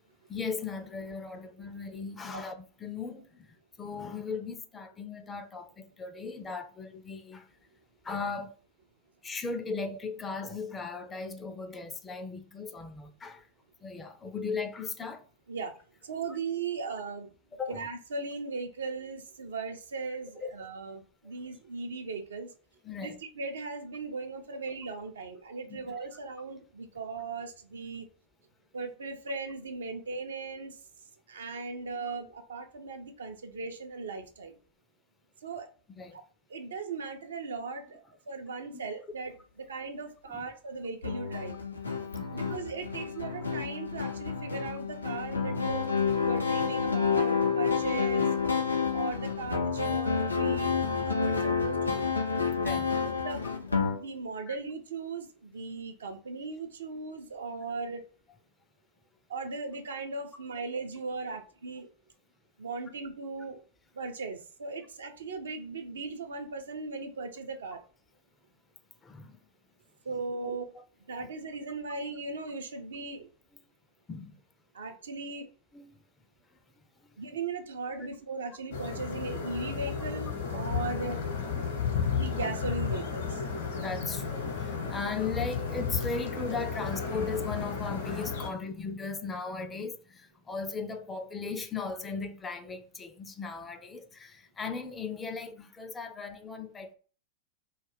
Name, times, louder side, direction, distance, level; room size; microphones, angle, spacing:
voice 1, 0.3-3.5 3.8-7.5 8.0-8.5 9.2-13.4 13.8-15.2 17.6-17.8 20.4-20.5 22.8-23.2 25.7-25.8 35.9-36.2 42.2-42.4 52.6-53.0 54.5-54.6 69.0-69.4 70.4-70.6 74.1-74.4 75.7-76.0 80.8-80.9 83.5-96.9, left 4 dB, 15° left, 0.4 m, -37 dB
voice 2, 16.0-17.3 17.7-22.5 23.0-28.1 28.7-30.8 31.3-34.5 35.4-35.7 36.5-38.0 38.3-41.6 42.3-45.9 46.2-48.3 48.9-52.1 53.2-53.5 53.9-58.0 59.3-61.9 62.6-63.6 64.0-67.8 70.0-70.7 71.1-73.3 74.7-75.5 77.2-81.2 82.1-83.4, right 4 dB, 65° right, 0.5 m, -38 dB
sound 1, 41.0-54.0, left 5 dB, 80° left, 0.5 m, -29 dB
sound 2, 78.7-88.5, left 6 dB, 60° left, 0.9 m, -33 dB
2.3 x 2.1 x 3.4 m
figure-of-eight pair, 90°, 0 cm